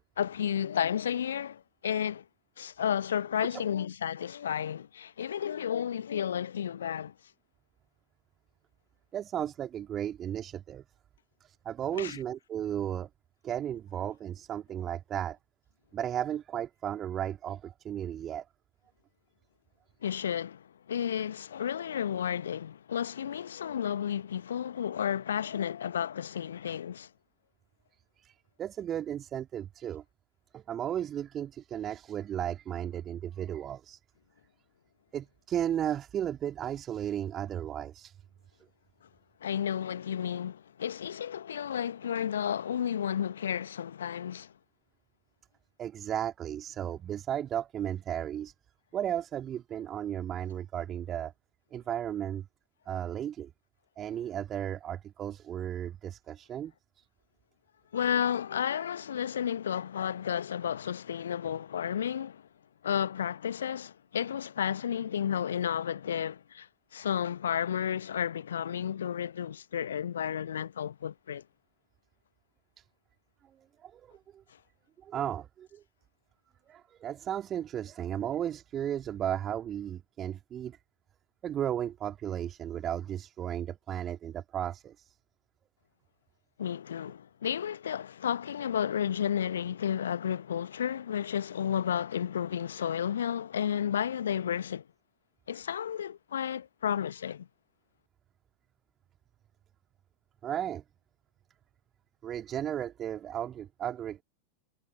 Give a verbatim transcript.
a few times a year. It's uh, surprisingly satisfying, even if you only feel a few bags. That sounds like a great initiative. I've always meant to get involved in something like that, but I haven't quite found the right opportunity yet. You should. It's really rewarding. Plus, you meet some lovely people who are passionate about the same things. That's a good incentive too. I'm always looking to connect with like minded individuals. It can uh, feel a bit isolating otherwise. I know what you mean. It's easy to feel like you're the only one who cares sometimes. Exactly. So, beside documentaries, what else have you been on your mind regarding the environment uh, lately? Any other articles or discussions? Well, I was listening to a podcast about sustainable farming uh, practices. It was fascinating how innovative some farmers are becoming to reduce their environmental footprint. Oh, that sounds interesting. I'm always curious about how we can feed a growing population without destroying the planet in the process. Me too. They were t- talking about regenerative agriculture, which is all about improving soil health and biodiversity. It sounded quite promising. Right. Regenerative agri- agriculture.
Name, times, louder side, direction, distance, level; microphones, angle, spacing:
voice 1, 0.2-2.2 2.6-7.1 11.9-12.2 20.0-27.1 39.4-44.5 57.9-62.5 62.8-71.4 86.6-94.8 95.5-97.5, left 9 dB, 65° left, 1.2 m, -32 dB
voice 2, 9.1-10.8 11.6-13.1 13.4-15.4 15.9-18.4 28.6-30.0 30.5-34.0 35.1-38.1 45.8-48.5 48.9-51.3 51.7-52.5 52.9-53.5 54.0-56.7 73.4-74.4 75.0-75.8 76.7-80.8 81.4-84.9 100.4-100.8 102.2-104.2, right 10 dB, 25° right, 2.4 m, -34 dB
figure-of-eight pair, 90°, 0 cm